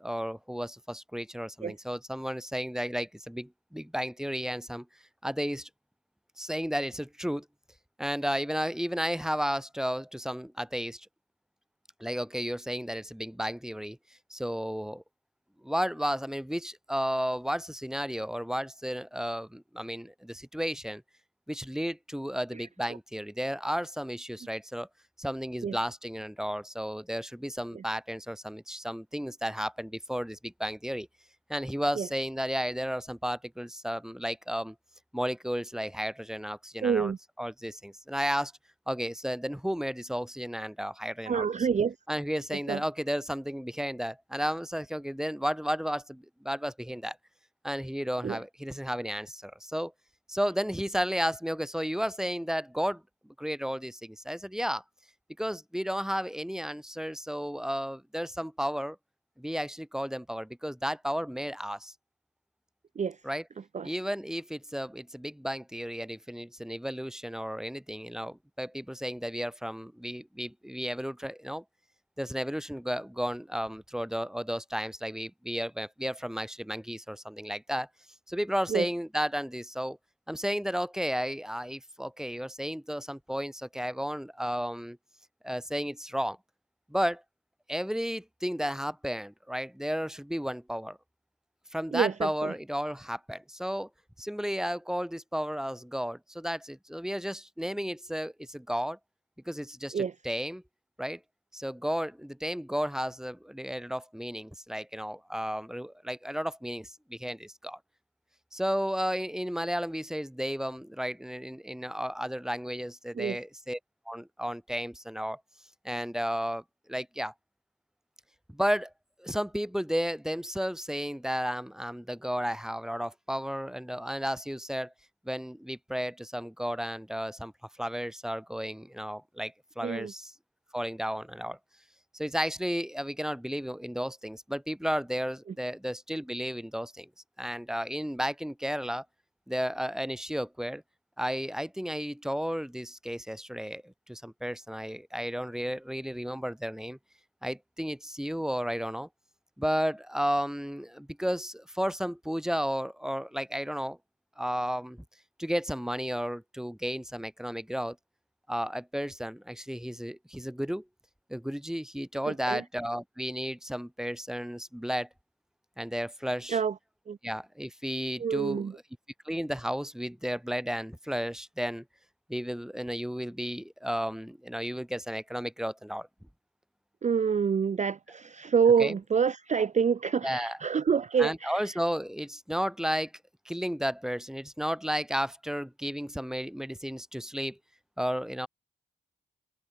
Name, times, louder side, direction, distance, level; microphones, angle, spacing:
voice 1, 0.0-4.9 5.2-5.7 6.4-7.5 8.0-11.1 12.0-14.0 14.3-15.0 15.6-21.0 21.5-24.9 25.2-31.1 31.5-34.8 35.1-37.1 37.4-38.5 38.9-41.5 42.1-47.2 47.6-49.9 50.3-53.0 53.4-54.8 55.4-59.0 59.4-61.9 63.2-63.4 63.8-71.6 72.2-77.9 78.3-80.0 80.3-85.0 85.4-86.4 86.9-87.2 87.7-91.0 91.7-93.9 94.2-99.0 99.5-100.6 101.0-101.2 101.5-107.8 108.5-113.8 114.1-115.4 115.8-116.6 116.9-117.3 118.5-118.9 119.2-124.9 125.3-130.3 130.7-131.6 132.1-137.1 137.4-139.1 139.5-140.8 141.2-147.0 147.4-149.1 149.6-154.0 154.4-155.0 155.4-158.0 158.5-160.8 161.3-165.1 165.8-166.6 167.2-168.7 169.3-171.8 172.3-176.1 178.8-179.0 180.2-180.6 181.2-183.1 183.5-187.6 188.0-188.5, equal, 5° right, 3.5 m, -33 dB
voice 2, 36.8-37.2 41.3-41.9 42.7-42.8 48.2-48.4 63.0-63.2 63.7-63.9 78.7-78.9 91.9-92.5 99.9-100.1 113.2-113.4 129.8-130.1 162.3-162.6 166.5-166.7 167.1-167.2 168.2-168.8 177.0-181.7, right 6 dB, 40° right, 0.4 m, -27 dB
cardioid pair, 40°, 18 cm